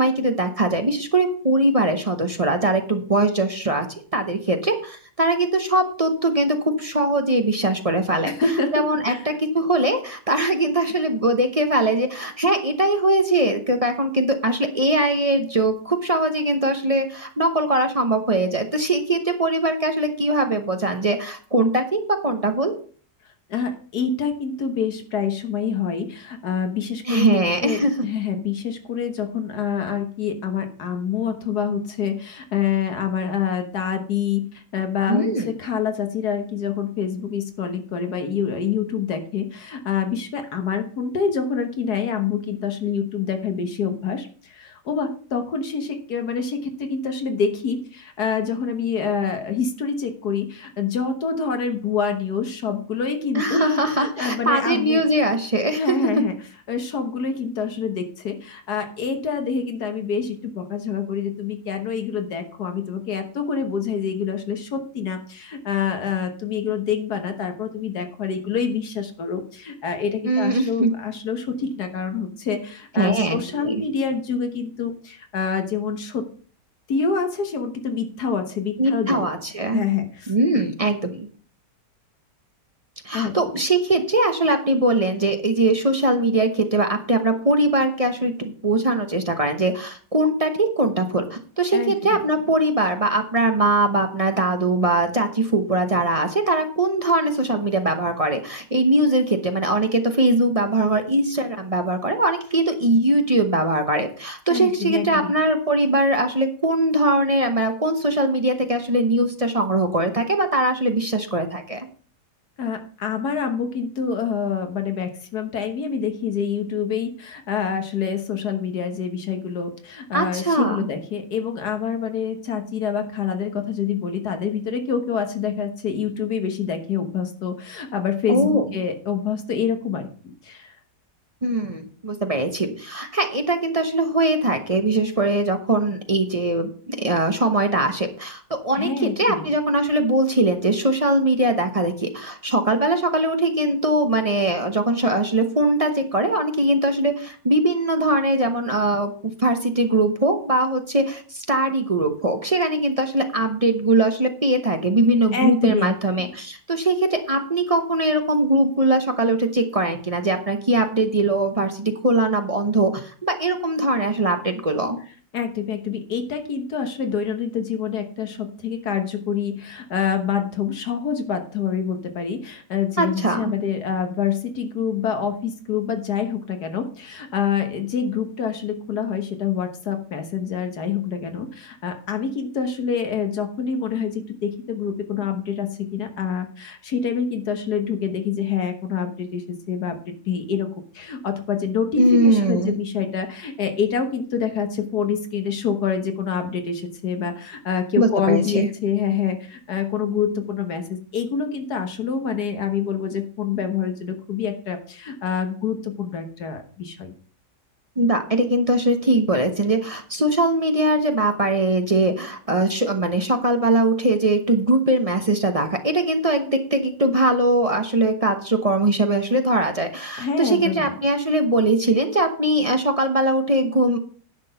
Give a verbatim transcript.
হয় কিন্তু দেখা যায় বিশেষ করে পরিবারের সদস্যরা যারা একটু বয়োজ্যেষ্ঠ আছে তাদের ক্ষেত্রে তারা কিন্তু সব তথ্য কিন্তু খুব সহজেই বিশ্বাস করে ফেলে। যেমন একটা কিছু হলে তারা কিন্তু আসলে ব দেখে ফেলে যে হ্যাঁ, এটাই হয়েছে। ক এখন কিন্তু আসলে এআই এর যুগ খুব সহজেই কিন্তু আসলে নকল করা সম্ভব হয়ে যায়। তো সেই ক্ষেত্রে পরিবারকে আসলে কিভাবে বোঝান যে কোনটা ঠিক বা কোনটা ভুল? আহা এইটা কিন্তু বেশ প্রায় সময়ই হয়। আ বিশেষ করে হ্যাঁ। হচ্ছে হ্যাঁ, হ্যাঁ, বিশেষ করে যখন আ আরকি আমার আম্মু অথবা হচ্ছে অ্যা আমার আ দাদি অ্যা বা হুম, হচ্ছে খালা চাচিরা আরকি যখন Facebook স্ক্রলিং করে বা ইউ YouTube দেখে। আ বিশেষ করে আমার ফোনটাই যখন আরকি নেয়, আম্মু কিন্তু আসলে YouTube দেখার বেশি অভ্যাস। ওমা! তখন শেষে কে মানে সেক্ষেত্রে কিন্তু আসলে দেখি আ যখন আমি আ হিস্টোরি চেক করি, যত ধরনের ভুয়া নিউজ সবগুলোই কিন্তু আ মানে কাজের আম্মু নিউজই আসে। হ্যাঁ, হ্যাঁ, হ্যাঁ। আ সবগুলোই কিন্তু আসলে দেখছে। আ এটা দেখে কিন্তু আমি বেশ একটু বকাঝকা করি যে, "তুমি কেন এগুলো দেখো? আমি তোমাকে এত করে বোঝাই যে এগুলো আসলে সত্যি না। আ আ তুমি এগুলো দেখবা না। তারপরেও তুমি দেখো আর এগুলোই বিশ্বাস করো।" আ এটা কিন্তু আসলেও উম আসলেও সঠিক না। কারণ হচ্ছে আ হ্যাঁ, সোশ্যাল একদমই। মিডিয়ার যুগে কিন্তু আ যেমন সত্যিও আছে, সেমন কিন্তু মিথ্যাও আছে। মিথ্যারও মিথ্যাও জগৎ। আছে। হ্যাঁ, হ্যাঁ। হুম, একদমই। তো একদম। সেক্ষেত্রে আসলে আপনি বললেন যে এই যে সোশ্যাল মিডিয়ার ক্ষেত্রে বা আপনি আপনার পরিবারকে আসলে একটু বোঝানোর চেষ্টা করেন যে কোনটা ঠিক কোনটা ভুল। তো সেক্ষেত্রে একদম। আপনার পরিবার বা আপনার মা বা আপনার দাদু বা চাচি ফুপুরা যারা আছে তারা কোন ধরনের সোশ্যাল মিডিয়া ব্যবহার করে? এই নিউজের ক্ষেত্রে মানে অনেকে তো Facebook ব্যবহার করে, Instagram ব্যবহার করে, অনেকে কিন্তু YouTube ব্যবহার করে। তো সে একদমই, সেক্ষেত্রে একদমই। আপনার পরিবার আসলে কোন ধরনের মানে কোন সোশ্যাল মিডিয়া থেকে আসলে নিউজটা সংগ্রহ করে থাকে বা তারা আসলে বিশ্বাস করে থাকে? আ আমার আম্মু কিন্তু আ মানে মেক্সিমাম টাইমই আমি দেখি যে YouTube এই আ আসলে সোশ্যাল মিডিয়ার যে বিষয়গুলো আ আচ্ছা। সেগুলো দেখে এবং আমার মানে চাচিরা বা খালাদের কথা যদি বলি, তাদের ভিতরে কেউ, কেউ আছে দেখা যাচ্ছে YouTube এই বেশি দেখে অভ্যস্ত, আবার Facebook ও! এ অভ্যস্ত এরকম আরকি। হুম, বুঝতে পেরেছি। হ্যাঁ, এটা কিন্তু আসলে হয়ে থাকে। বিশেষ করে যখন এই যে আ সময়টা আসে। তো অনেক হ্যাঁ, ক্ষেত্রে একদম। আপনি যখন আসলে বলছিলেন যে সোশ্যাল মিডিয়া দেখাদেখি। সকালবেলা সকালে উঠে কিন্তু মানে যখন স আসলে ফোনটা চেক করে অনেকে কিন্তু আসলে বিভিন্ন ধরনের যেমন আ ভার্সিটি গ্রুপ হোক বা হচ্ছে স্টাডি গ্রুপ হোক, সেখানে কিন্তু আসলে আপডেট গুলো আসলে পেয়ে থাকে বিভিন্ন গ্রুপের একদমই, একদমই। মাধ্যমে। তো সেই ক্ষেত্রে আপনি কখনো এরকম গ্রুপগুলা সকালে উঠে চেক করেন কিনা? যে আপনার কি আপডেট দিল, ভার্সিটি খোলা না বন্ধ বা এরকম ধরনের আসলে আপডেট গুলো? একদমই, একদমই। এইটা কিন্তু আসলে দৈনন্দিন জীবনে একটা সবথেকে কার্যকরী আ মাধ্যম, সহজ মাধ্যম আমি বলতে পারি। আ যে আচ্ছা। হচ্ছে আমাদের আ ভার্সিটি গ্রুপ বা অফিস গ্রুপ বা যাই হোক না কেন, আ যে গ্রুপটা আসলে খোলা হয় সেটা WhatsApp, Messenger যাই হোক না কেন। আ আমি কিন্তু আসলে এ যখনই মনে হয় যে একটু দেখি তো গ্রুপে কোনো আপডেট আছে কিনা, আ সেই টাইমে কিন্তু আসলে ঢুকে দেখি যে হ্যাঁ, কোনো আপডেট এসেছে বা আপডেট নেই এরকম। অথবা যে নোটিফিকেশন এর যে হুম। বিষয়টা, অ্যা এটাও কিন্তু দেখা যাচ্ছে ফোন স্ক্রিনে শো করে যে কোনো আপডেট এসেছে বা আ কেউ বুঝতে কল পেরেছি। দিয়েছে, হ্যাঁ, হ্যাঁ, আ কোনো গুরুত্বপূর্ণ মেসেজ। এগুলো কিন্তু আসলেও মানে আমি বলব যে ফোন ব্যবহারের জন্য খুবই একটা আ গুরুত্বপূর্ণ একটা বিষয়। বাহ! এটা কিন্তু আসলে ঠিক বলেছেন যে সোশ্যাল মিডিয়ার যে ব্যাপারে যে আ স মানে সকালবেলা উঠে যে একটু গ্রুপের মেসেজটা দেখা, এটা কিন্তু একদিক থেকে একটু ভালো আসলে কার্যকর্ম হিসাবে আসলে ধরা যায়। তো হ্যাঁ, সেক্ষেত্রে একদমই। আপনি আসলে বলেছিলেন যে আপনি আ সকালবেলা উঠে ঘুম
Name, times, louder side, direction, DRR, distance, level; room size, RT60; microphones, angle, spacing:
voice 1, 0.0-3.9 4.1-8.3 8.7-22.7 27.1-27.9 35.1-35.5 53.3-55.9 70.2-70.9 73.0-73.8 78.8-79.8 80.3-81.3 83.0-111.9 120.1-120.9 128.3-128.7 131.4-165.0 173.0-173.5 192.0-192.8 198.0-198.7 208.0-224.0, right 1 dB, 30° right, 5 dB, 0.7 m, -21 dB
voice 2, 8.2-9.2 23.5-55.0 55.8-56.3 56.7-76.2 76.9-79.3 79.7-80.3 83.1-83.4 91.7-92.3 104.5-105.3 112.6-130.7 138.8-139.4 155.3-155.9 156.2-156.3 165.3-207.1 220.2-220.9, left 6 dB, 65° left, 7 dB, 1.7 m, -26 dB
10.5 x 6.1 x 5.7 m, 0.43 s
omnidirectional pair, 1.9 m